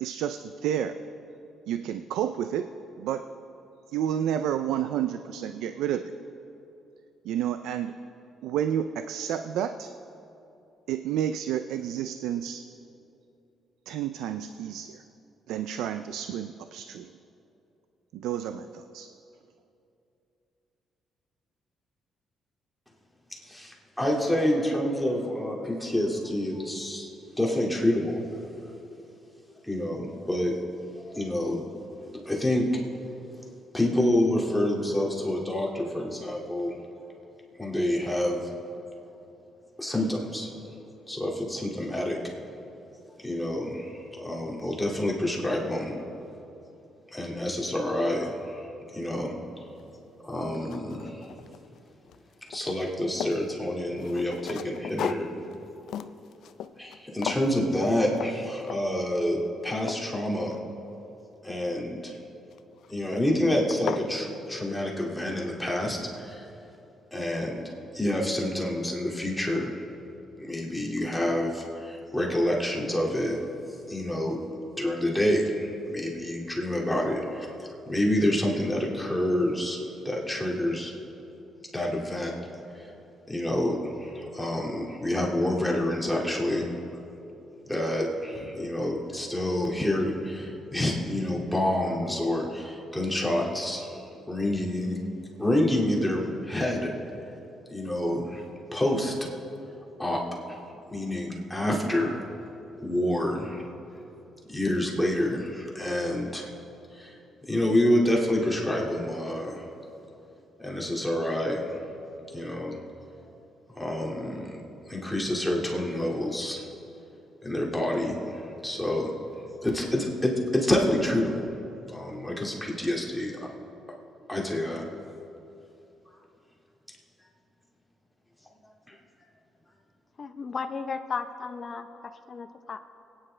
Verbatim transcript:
It's just there. You can cope with it, but you will never one hundred percent get rid of it. You know, and when you accept that, it makes your existence ten times easier than trying to swim upstream. Those are my thoughts. I'd say in terms of uh, P T S D, it's definitely treatable, you know, but, you know, I think people refer themselves to a doctor, for example, when they have symptoms. So if it's symptomatic, you know, um, I'll definitely prescribe them an S S R I, you know, um, selective serotonin reuptake inhibitor. In terms of that, uh, past trauma and, you know, anything that's like a tra- traumatic event in the past and you have symptoms in the future, maybe you have recollections of it, you know, during the day, maybe you dream about it, maybe there's something that occurs that triggers that event. You know, um, we have war veterans actually that, you know, still hear, you know, bombs or gunshots ringing, ringing in their head, you know, post-op, meaning after war, years later. And, you know, we would definitely prescribe them uh, an S S R I, you know, um, increase the serotonin levels in their body. So it's it's it's, it's definitely treatable. Um, when it comes to P T S D, I, I'd say that. What are your thoughts on the question at the top?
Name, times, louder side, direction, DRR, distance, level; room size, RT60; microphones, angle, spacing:
voice 1, 0.0-1.0 1.7-2.7 3.0-3.2 3.9-6.0 7.2-8.0 8.4-9.9 10.9-12.6 13.9-15.0 15.5-17.1 18.1-19.1, right 10 dB, 90° right, 9 dB, 0.4 m, -30 dB
voice 2, 23.5-27.1 27.4-28.2 29.7-30.5 31.0-31.6 32.0-32.7 33.7-36.8 37.6-38.5 39.8-40.5 41.1-42.2 43.2-46.0 47.1-48.7 48.9-49.6 50.2-51.2 52.5-55.3 56.8-60.6 61.4-62.2 62.9-66.4 67.1-67.6 67.9-69.7 70.4-73.4 73.9-74.4 74.8-77.5 77.9-80.9 81.7-82.3 82.7-82.9 83.3-86.6 87.2-87.3 87.7-93.9 94.3-95.0 95.4-96.9 97.7-98.4 98.7-99.1 100.0-100.2 100.9-102.2 102.8-103.6 104.5-106.5 106.9-107.2 107.5-109.6 110.6-111.7 112.3-112.8 113.2-113.3 113.7-116.6 117.4-118.2 118.6-119.1 119.6-121.5 121.9-123.5 124.3-124.8 128.9-129.0, left 1 dB, 5° left, -2 dB, 2.2 m, -28 dB
sound 1, 49.8-49.9 50.4-51.8 52.1-53.5 54.0-57.0 57.2-57.6 58.1-58.4 58.7-59.0 59.5-61.0 62.5-62.9 63.4-63.5 63.7-64.1, left 9 dB, 75° left, 0.4 m, -37 dB
voice 3, 130.2-131.9 132.3-132.8, left 5 dB, 40° left, 7 dB, 0.7 m, -34 dB
24.0 x 9.8 x 3.3 m, 2.8 s
cardioid pair, 90°, 0 cm